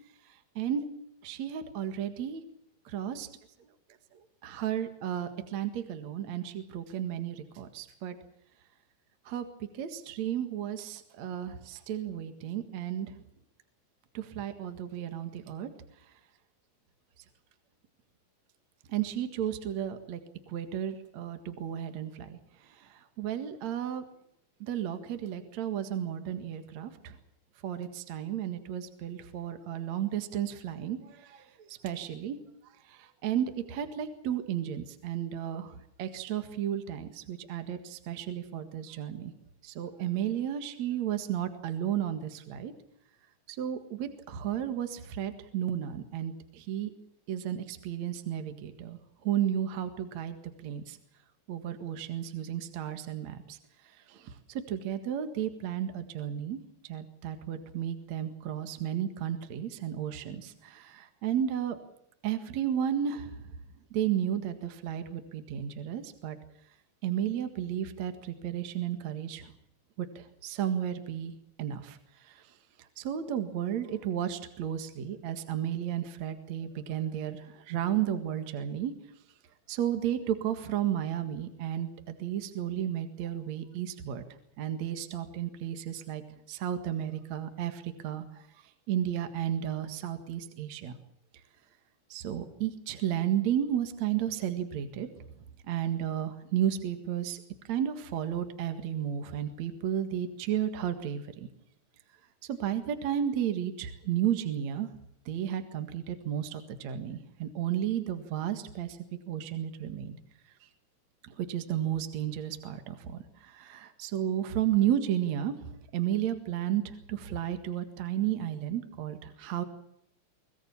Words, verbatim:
And she had already crossed her uh, Atlantic alone, and she broken many records. But her biggest dream was uh, still waiting, and to fly all the way around the earth. And she chose to the like equator uh, to go ahead and fly. Well, uh, the Lockheed Electra was a modern aircraft for its time, and it was built for uh, long distance flying, specially. And it had like two engines and uh, extra fuel tanks, which added specially for this journey. So Amelia, she was not alone on this flight. So with her was Fred Noonan, and he is an experienced navigator who knew how to guide the planes over oceans using stars and maps. So together they planned a journey that, that would make them cross many countries and oceans. And uh, everyone, they knew that the flight would be dangerous, but Amelia believed that preparation and courage would somewhere be enough. So the world it watched closely as Amelia and Fred they began their round the world journey. So they took off from Miami and they slowly made their way eastward, and they stopped in places like South America, Africa, India, and uh, Southeast Asia. So each landing was kind of celebrated, and uh, newspapers it kind of followed every move, and people they cheered her bravery. So by the time they reached New Guinea, they had completed most of the journey, and only the vast Pacific Ocean it remained, which is the most dangerous part of all. So from New Guinea, Amelia planned to fly to a tiny island called Haut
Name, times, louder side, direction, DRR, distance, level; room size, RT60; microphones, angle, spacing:
voice 1, 1.2-2.4 2.9-3.3 4.4-8.2 9.3-9.5 9.7-13.1 14.1-15.7 18.9-20.2 20.5-24.0 24.6-27.2 27.6-32.4 32.8-39.3 39.6-42.7 43.5-46.9 47.3-50.4 50.6-51.0 51.5-53.6 54.1-56.6 56.9-61.8 62.2-63.5 63.9-66.4 67.0-69.5 70.0-72.5 73.0-78.9 79.7-84.2 84.6-86.2 86.5-88.5 88.9-90.9 92.1-95.1 95.6-97.4 97.7-101.5 102.5-104.9 105.3-109.0 109.3-110.2 111.2-119.6, right 10 dB, 55° right, 8 dB, 2.3 m, -33 dB
24.5 x 18.5 x 7.2 m, 0.76 s
omnidirectional pair, 5.3 m